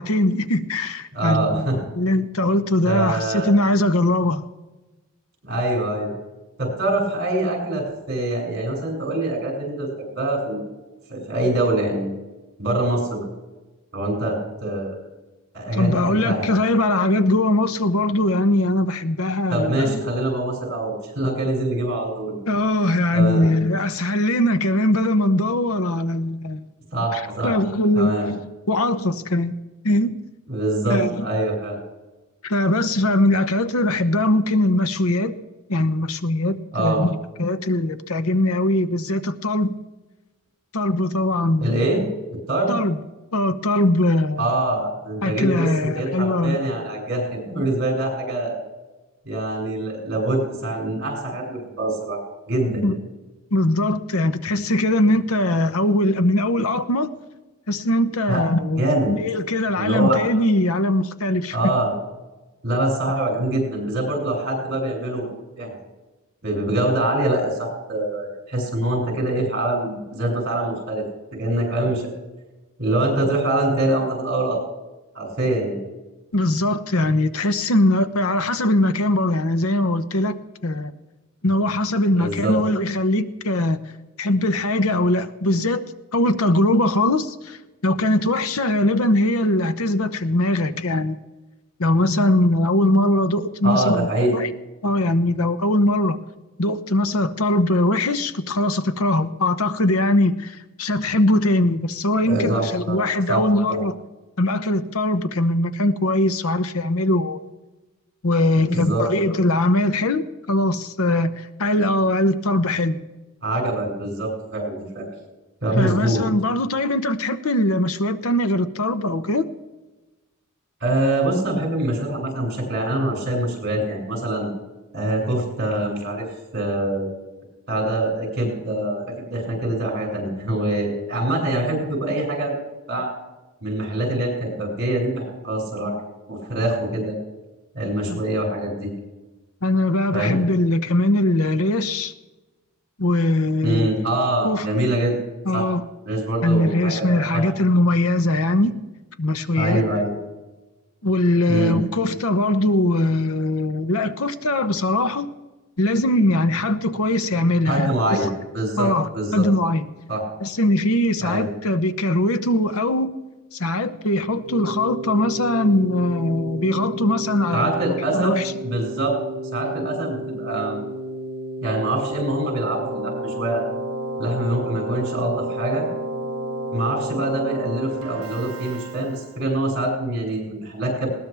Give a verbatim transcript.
تاني. اه. اللي انت قلته ده حسيت ان انا عايز اجربها. ايوه ايوه. طب تعرف اي اكله في، يعني مثلا انت قول لي الاكلات اللي انت بتحبها في ال- في, في اي دوله يعني بره مصر مثلا، او انت هت- حاجات طب اقول لك بتحبها. طيب على حاجات جوه مصر برضو يعني انا طب بحبها. ماشي، خلينا بقى مصر الاول مش لو كان ننزل نجيبها على طول. اه يعني تمام. اسهل لنا كمان بدل ما ندور على صح الحلقة صح كل، تمام. وارخص كمان. بالظبط ايوه فعلا. فبس فمن الأكلات اللي بحبها ممكن المشويات. يعني المشويات من اه. الأكلات اللي بتعجبني أوي، بالذات الطلب. الطلب طبعا. الايه الطرب؟ طلب. آه، الطلب اه ده انت جاي أكلة لي بص، انت جاي لي حلوة حرفيا أوي. يعني على الجرح بالنسبه لي ده حاجه يعني ل- لابد ساعة من احسن الحاجات اللي بحبها الصراحه جدا يعني. بالظبط، يعني بتحس كده إن أنت أول من أول قطمة تحس إن أنت لا جامد. بتنقل كده اللي لعالم هو تاني، عالم مختلف. اه، لا بس الصراحه بيبقى جميل جدا، بالذات برضه لو حد بقى بيعمله يعني ب- ب- بجوده عاليه. لا الصراحه انت تحس ان هو انت كده ايه في عالم، بالذات بقى في عالم مختلف، انت كانك فاهم مش اللي هو انت تروح في عالم تاني او انت في الاول قطر حرفيا يعني. بالظبط، يعني تحس إن على حسب المكان برضه، يعني زي ما قلت لك ان هو حسب المكان هو بالظبط. اللي بيخليك آه، تحب الحاجة او لا. بالذات اول تجربة خالص لو كانت وحشة غالبا هي اللي هتثبت في دماغك يعني. لو مثلا اول مرة دقت اه ده مثلا حقيقي. وحش. اه يعني لو اول مرة دقت مثلا الطرب وحش كنت خلاص هتكرهه اعتقد يعني، مش هتحبه تاني. بس هو يمكن عشان بالظبط آه، الواحد اول صح مرة صح. لما اكل الطرب كان من مكان كويس وعارف يعمله، وكان بالظبط طريقة العمل حلو خلاص. آه، قال اه قال الطرب حلو. عجبك بالظبط فعلا فعلا. كلام فمثلا مظبوط. برضو طيب انت بتحب المشويات تانية غير الطرب او كده؟ أه بص انا بحب المشويات عامه بشكل عام، انا من عشاق المشويات يعني مثلا أه كفته مش عارف أه بتاع ده كبده، كبده احنا كده دي حاجه تانيه وعامه يعني بحب بيبقى اي حاجه بتتباع من المحلات اللي هي الكبابجيه دي بحبها الصراحه يعني، والفراخ وكده المشويه والحاجات دي. انا بقى فاهم. بحب ال- كمان الريش امم اه والكفتة. جميله جدا اه صح، ريش يعني برضو الريش من حاجه الحاجات تحفه. المميزة يعني في المشويات. ايوه ايوه. وال- امم. والكفتة برضو آه، لا الكفتة بصراحة لازم يعني حد كويس يعملها حد يعني بس. معين بالظبط اه حد بالظبط. معين. صح. بس ان في ساعات ايوه بيكروتوا او ساعات بيحطوا الخلطة مثلا آه، بيغطوا مثلا على ساعات الحاجة للاسف وحشة. بالظبط، ساعات للاسف بتبقى يعني ما اعرفش، اما هم بيلعبوا في اللحم شويه، اللحم ممكن ما يكونش الطف حاجه، ما اعرفش بقى ده بيقللوا فيه او بيزودوا فيه مش فاهم، بس الفكره ان هو ساعات يعني في المحلات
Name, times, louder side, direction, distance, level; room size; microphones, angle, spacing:
voice 1, 0.0-1.7 2.0-4.4 15.7-20.0 22.5-26.6 27.1-29.5 29.8-30.2 30.9-31.3 32.4-35.4 35.7-39.7 40.7-41.8 42.7-43.0 43.3-44.5 45.2-46.6 52.8-53.0 53.5-57.1 57.7-61.6 76.3-80.4 80.6-80.9 81.4-83.8 84.2-85.8 86.1-91.2 91.8-94.5 94.8-96.2 96.6-103.9 104.4-107.4 108.2-113.0 115.8-119.5 138.1-138.3 139.6-142.1 143.0-143.9 144.4-144.7 145.4-145.8 146.4-148.8 149.2-149.9 151.0-155.3 155.8-158.3 158.8-159.8 160.4-163.1 163.5-167.7 168.1-168.5, left 1 dB, 80° left, 0.9 m, -21 dB
voice 2, 1.1-1.8 2.9-3.5 5.4-6.1 6.6-10.6 11.1-12.1 12.6-13.3 13.9-15.0 15.5-16.4 19.5-22.4 23.1-23.5 26.9-27.5 28.0-28.3 30.5-31.8 36.7-37.0 41.6-42.0 42.3-42.8 44.4-48.6 49.2-52.2 52.5-52.9 58.3-58.4 58.8-59.1 59.8-60.2 61.5-61.9 62.6-65.3 65.6-65.7 66.4-71.0 71.4-72.0 72.8-74.6 75.2-75.8 82.1-82.6 93.6-94.4 102.2-103.0 103.3-103.8 108.6-109.0 113.4-115.1 115.6-116.2 120.8-124.5 124.9-127.3 127.7-132.5 132.9-133.1 133.6-136.0 136.3-137.2 137.7-138.9 140.1-140.4 143.6-145.2 145.5-145.7 146.1-147.4 149.5-150.1 151.5-151.8 157.7-159.4 160.1-160.2 161.2-161.5 167.5-168.3 168.6-169.2 169.5-170.8 171.6-173.6 174.2-175.9 176.7-181.1, right 1 dB, 50° right, 7.1 m, -24 dB
Keyboard (musical), 164.5-179.5, right 1 dB, 85° right, 1.2 m, -31 dB
20.5 x 18.5 x 3.5 m
head